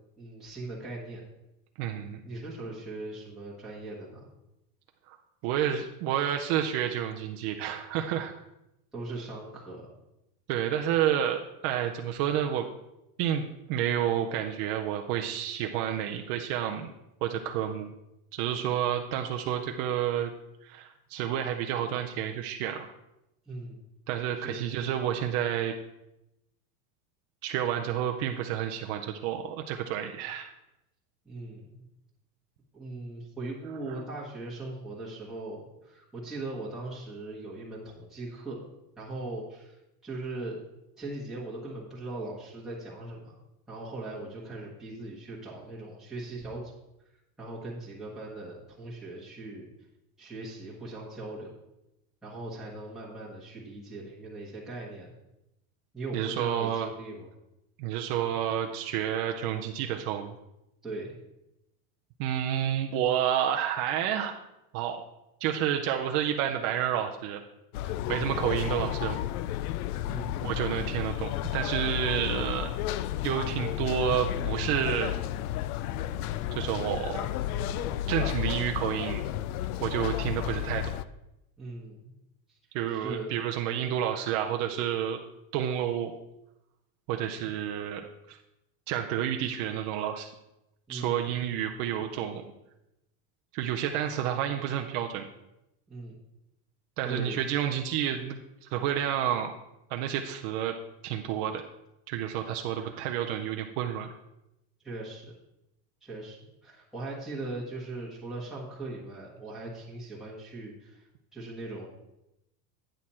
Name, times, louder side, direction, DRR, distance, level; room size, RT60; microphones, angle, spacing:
voice 1, 0.2-1.2 2.2-4.3 8.9-9.9 23.4-23.8 24.3-24.6 31.2-31.9 32.7-38.6 39.0-40.6 41.0-43.3 43.7-46.7 47.4-49.7 50.2-51.6 52.2-55.1 55.9-57.3 60.8-61.2 70.1-70.5 81.6-82.1 82.5-82.6 82.9-83.3 90.9-91.3 95.9-96.1 97.0-97.4 104.8-105.3 106.0-111.0 111.3-111.9, right 2 dB, ahead, -8 dB, 1.5 m, -39 dB
voice 2, 1.8-2.2 5.1-5.2 5.4-8.3 10.5-12.7 13.2-16.9 17.2-17.9 18.3-20.3 20.6-22.9 24.1-25.7 27.4-30.5 56.1-56.9 57.8-60.3 62.2-64.4 64.7-65.0 65.4-67.4 68.1-69.2 70.4-72.7 73.2-75.1 76.5-77.3 78.1-79.2 79.8-80.8 82.7-85.2 85.5-86.1 87.1-88.0 88.3-88.4 88.9-90.3 90.9-92.4 93.5-95.2 97.0-99.5 99.9-100.7 101.0-101.6 102.1-104.1, right 10 dB, 40° right, 3 dB, 0.5 m, -30 dB
mah jong parlor outside, 67.7-81.1, left 12 dB, 90° left, 0.5 m, -32 dB
8.9 x 6.3 x 4.2 m, 0.89 s
supercardioid pair, 165°, 43 cm